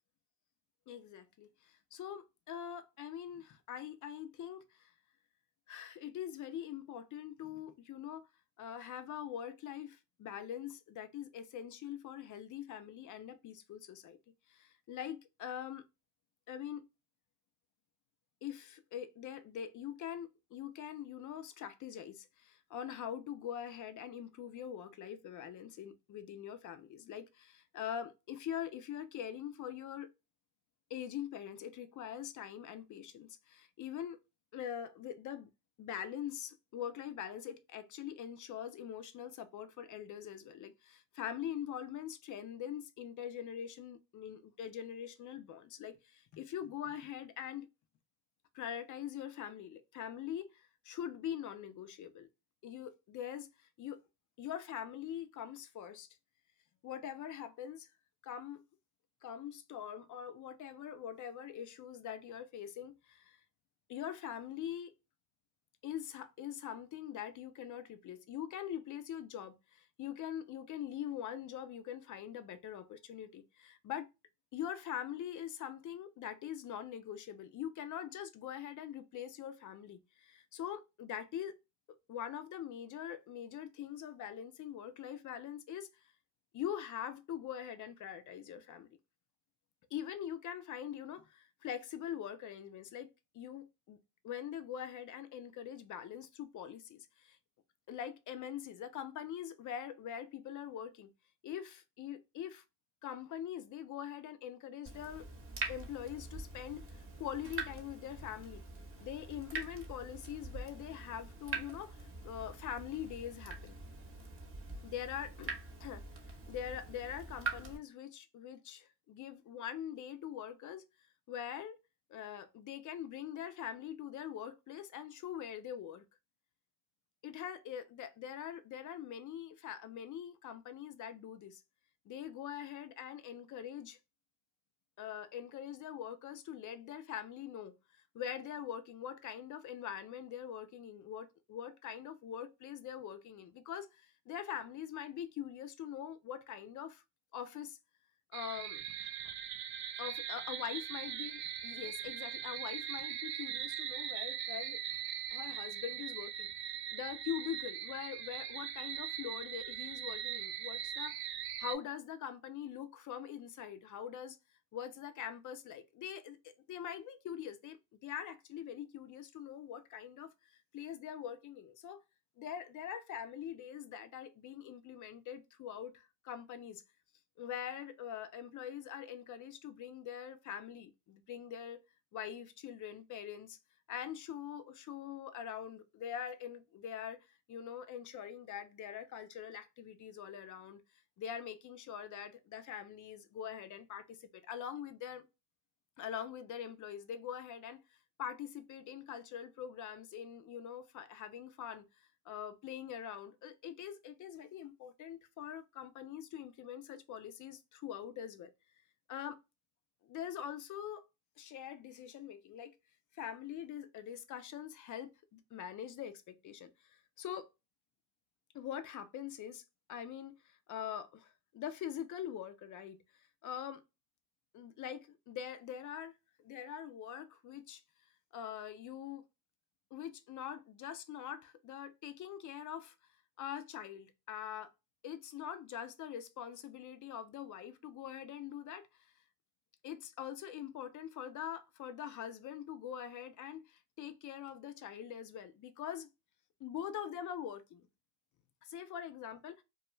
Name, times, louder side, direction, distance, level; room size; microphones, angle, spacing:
voice 1, 0.9-4.9 5.7-8.3 8.6-14.2 14.5-15.9 16.5-16.9 18.4-30.1 30.9-34.2 34.5-35.5 35.8-47.7 48.5-52.3 52.6-54.0 54.4-56.1 56.8-57.9 58.2-58.6 59.2-63.4 63.9-64.9 65.8-74.1 74.5-81.6 82.1-85.9 86.5-88.9 89.9-93.1 93.3-94.0 94.2-97.4 97.9-101.1 101.4-102.6 103.0-105.3 105.7-108.6 109.0-113.8 114.8-115.5 115.8-116.0 116.5-120.8 121.3-121.8 122.1-126.0 127.2-131.6 132.1-134.0 135.0-147.0 147.3-147.8 148.3-148.8 150.0-154.8 155.3-161.2 161.6-164.4 164.7-172.0 172.4-176.8 177.4-181.8 182.1-183.6 183.9-187.2 187.5-190.8 191.2-195.3 196.0-197.8 198.2-201.8 202.3-208.5 209.1-209.4 210.0-211.0 211.4-212.8 213.1-217.5 218.5-219.6 219.9-223.0 223.4-223.8 224.5-226.1 226.4-227.8 228.3-229.2 229.9-232.9 233.4-234.7 235.0-238.9 239.8-246.1 246.6-247.9 248.6-249.6, left 9 dB, 45° left, 0.4 m, -43 dB
Water tap faucet / Drip, 104.8-117.8, right 3 dB, 30° right, 0.9 m, -44 dB
sound 1, 148.3-161.8, right 10 dB, 60° right, 0.5 m, -41 dB
2.3 x 2.2 x 3.0 m
supercardioid pair, 80°, 43 cm